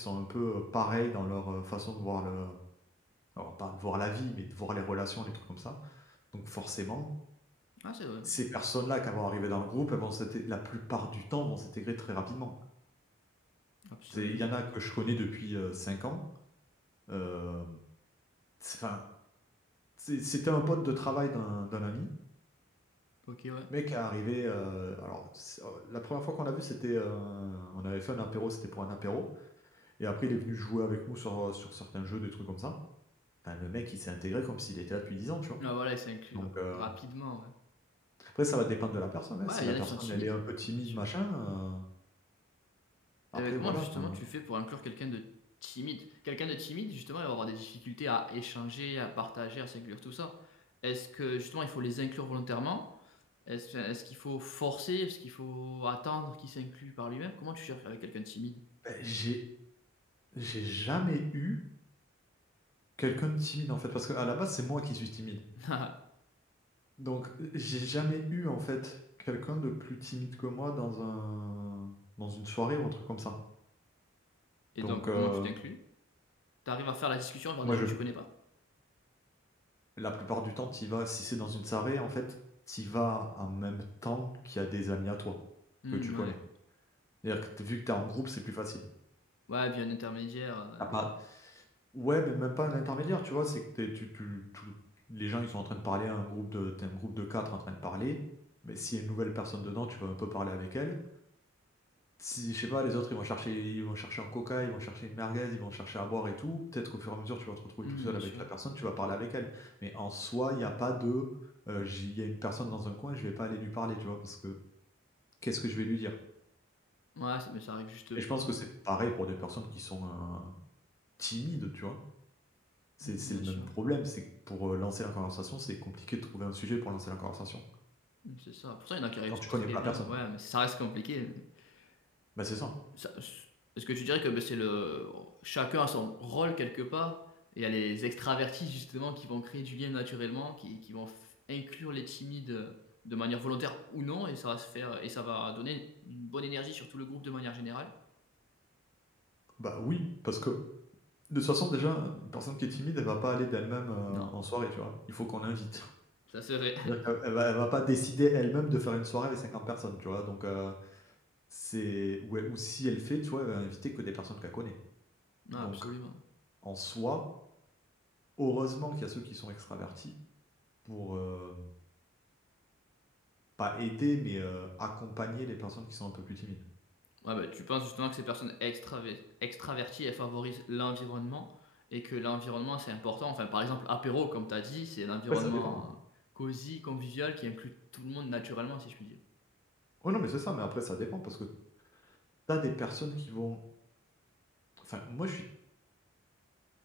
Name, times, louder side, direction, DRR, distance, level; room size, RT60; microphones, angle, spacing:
voice 1, 0.0-2.6 3.4-6.1 6.3-7.1 8.2-12.5 14.1-16.2 17.1-17.8 18.6-19.1 20.0-22.1 23.7-29.5 30.0-32.7 33.4-35.6 36.3-36.9 38.2-41.8 43.3-44.2 58.8-59.4 60.3-61.6 63.0-65.4 67.0-69.0 69.2-73.3 74.8-75.5 77.6-77.9 80.0-82.2 82.7-85.4 85.9-86.3 87.2-88.8 90.9-91.6 91.9-94.7 95.1-98.2 98.6-101.0 102.2-111.3 111.7-114.6 115.4-116.1 118.1-120.5 121.2-122.0 123.0-127.6 129.3-130.1 132.4-132.7 149.6-150.6 151.3-155.9 156.8-161.0 161.5-164.7 165.5-165.8 166.6-167.2 168.4-170.1 170.8-171.7 173.6-176.6 185.3-185.8 190.0-191.5 192.5-193.6 194.8-195.4, left 1 dB, 15° left, 3 dB, 0.8 m, -35 dB
voice 2, 7.8-8.3 13.8-14.6 23.3-23.7 35.6-37.5 39.5-40.3 40.8-41.1 43.3-45.2 45.6-50.3 50.8-52.8 53.5-58.6 65.6-65.9 74.8-75.8 76.7-78.2 85.8-86.4 89.5-91.0 107.8-108.5 117.2-118.6 123.0-123.8 128.2-129.4 129.7-131.9 133.0-133.5 133.8-137.2 137.6-141.2 141.5-142.7 143.0-147.9 154.1-154.3 156.3-156.9 165.5-166.2 177.2-181.5 181.9-185.9 186.4-189.2, left 4 dB, 70° left, 8 dB, 0.5 m, -37 dB
7.6 x 4.3 x 4.1 m, 0.78 s
head